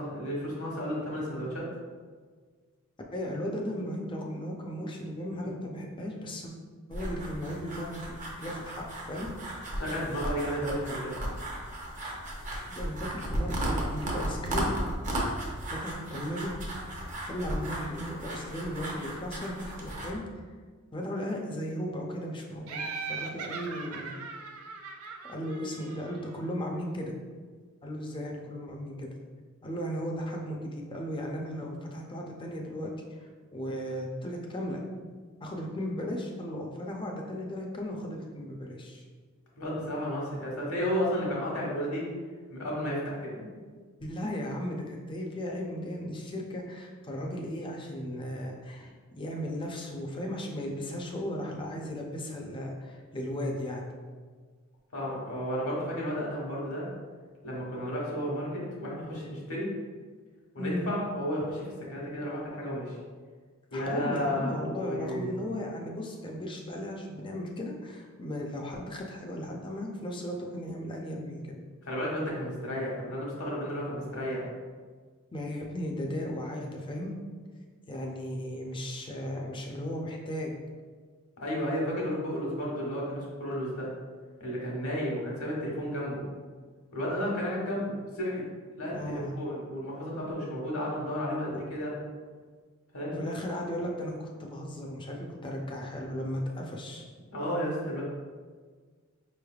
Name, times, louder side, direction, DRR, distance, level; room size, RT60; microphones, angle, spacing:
voice 1, 0.0-1.7 9.8-11.2 39.6-42.1 42.5-43.3 54.9-56.9 57.4-59.7 60.5-63.0 63.7-65.4 71.9-74.5 81.4-83.9 84.4-86.2 86.9-88.4 88.8-91.9 92.9-93.2 97.3-98.0, equal, 75° left, -3 dB, 1.3 m, -32 dB
voice 2, 3.1-6.5 6.9-8.0 8.4-9.3 12.7-14.7 15.6-16.5 17.3-20.2 20.9-22.8 23.1-24.1 25.2-27.1 27.8-29.1 29.6-34.8 35.4-39.0 43.3-43.5 44.0-53.9 60.6-60.9 63.7-71.6 75.3-77.1 77.9-80.5 88.9-89.3 91.5-91.6 93.1-97.0, equal, 25° left, 0 dB, 0.5 m, -36 dB
sound 1, 6.9-20.1, right 1 dB, 35° right, 0.7 m, -35 dB
Laughter, 22.7-26.3, right 4 dB, 75° right, 0.4 m, -39 dB
5.5 x 3.2 x 2.3 m, 1.5 s
head